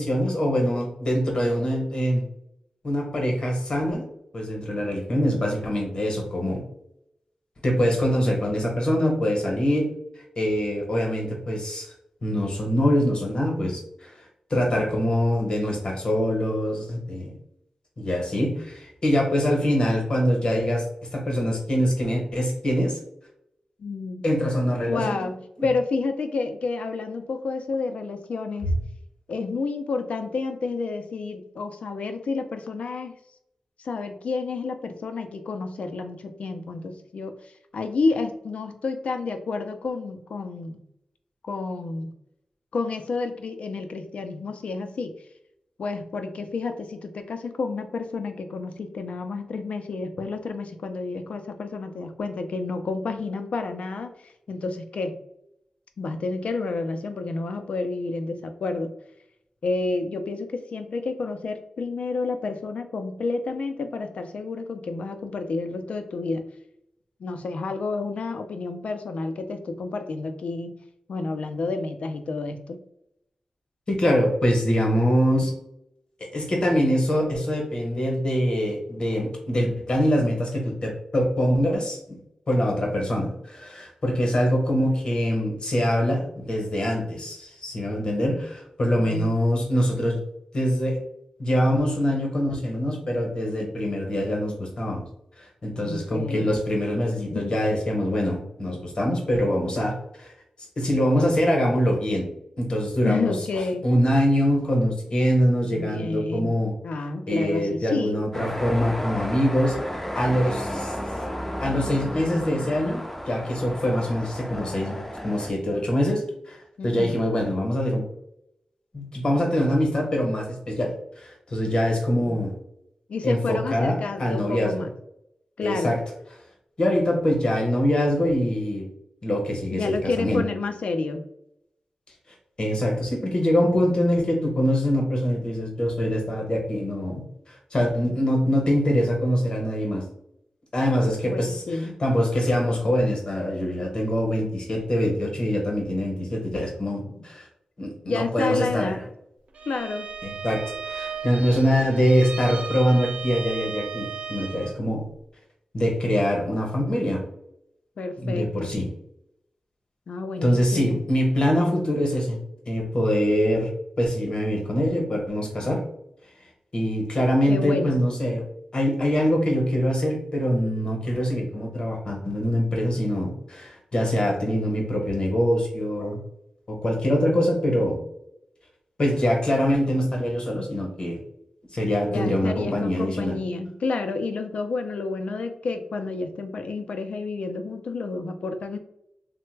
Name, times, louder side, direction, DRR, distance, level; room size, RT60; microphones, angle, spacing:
voice 1, 0.0-2.2 2.8-4.0 4.3-6.6 7.6-9.9 10.4-11.9 12.2-14.1 14.5-17.3 18.0-20.8 21.1-23.0 24.2-25.3 73.9-75.5 76.2-82.2 82.5-90.2 90.5-91.0 91.4-95.0 95.4-100.3 100.8-102.3 102.6-103.4 103.8-106.7 107.3-109.8 110.1-110.9 111.6-115.0 115.2-118.0 118.9-122.5 123.2-124.9 125.6-126.0 126.8-128.9 129.2-130.4 132.6-140.0 140.7-141.6 142.0-147.5 147.8-149.0 150.2-155.0 155.7-157.2 158.2-158.8 160.4-162.4 162.7-163.7 164.0-165.8 166.7-168.4 168.7-176.2 176.7-178.0 179.0-181.2 181.7-183.4, equal, 45° left, 1 dB, 0.8 m, -24 dB
voice 2, 23.8-24.3 24.9-28.8 29.3-33.2 33.8-40.8 41.4-42.1 42.7-45.1 45.8-55.2 56.0-58.9 59.6-66.5 67.2-70.8 71.1-72.8 89.0-89.3 95.8-96.5 97.3-97.6 103.0-103.9 105.6-108.2 110.6-110.8 116.8-117.2 123.1-124.9 125.6-126.0 129.7-131.2 141.2-142.0 146.6-146.7 147.1-147.2 148.0-149.0 149.7-150.1 158.0-158.7 160.1-161.0 167.5-168.0 182.1-188.8, left 3 dB, 80° left, 7 dB, 0.4 m, -30 dB
sound 1, 108.3-115.5, equal, 10° left, 0.4 m, -33 dB
Bowed string instrument, 149.5-154.8, right 6 dB, 75° right, 0.4 m, -35 dB
3.2 x 2.1 x 3.2 m, 0.78 s
wide cardioid pair, 130°, 2 cm